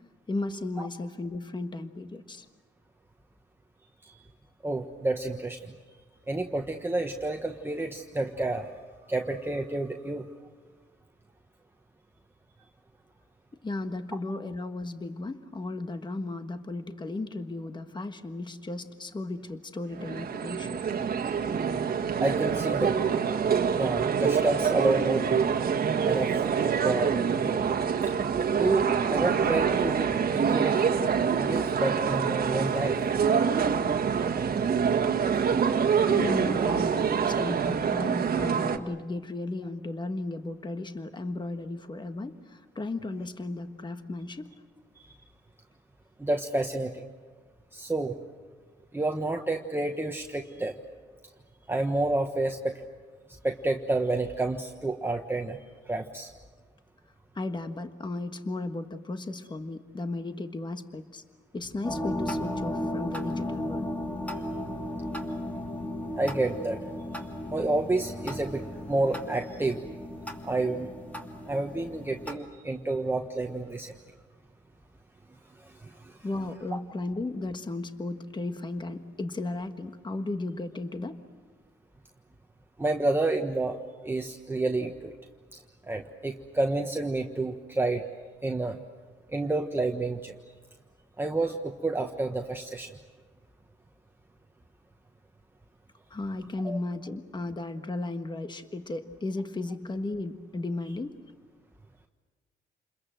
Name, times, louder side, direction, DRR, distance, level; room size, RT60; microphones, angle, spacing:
voice 1, 0.3-2.5 13.6-20.8 36.1-44.5 57.3-61.2 61.5-63.9 76.2-81.2 96.1-101.2, left 2 dB, 25° left, 8 dB, 1.5 m, -35 dB
voice 2, 4.6-5.7 6.3-8.8 9.1-10.3 22.2-23.0 23.8-25.5 26.0-27.1 27.4-27.7 28.5-30.9 31.3-33.0 36.6-36.7 46.2-47.1 47.7-48.2 48.9-50.8 51.7-52.8 53.4-55.6 55.9-56.3 66.2-66.8 67.5-69.8 70.4-70.9 71.5-74.0 75.6-76.2 82.8-83.8 84.0-85.1 85.5-85.6 85.9-88.0 88.4-88.8 89.3-90.3 91.2-92.9 96.6-96.8, right 2 dB, 10° right, 3 dB, 1.3 m, -29 dB
sound 1, 19.9-38.8, right 6 dB, 50° right, 1.6 m, -26 dB
sound 2, 61.8-72.3, left 1 dB, 5° left, 2.7 m, -35 dB
29.0 x 22.0 x 7.8 m, 1.5 s
cardioid pair, 90°, 20 cm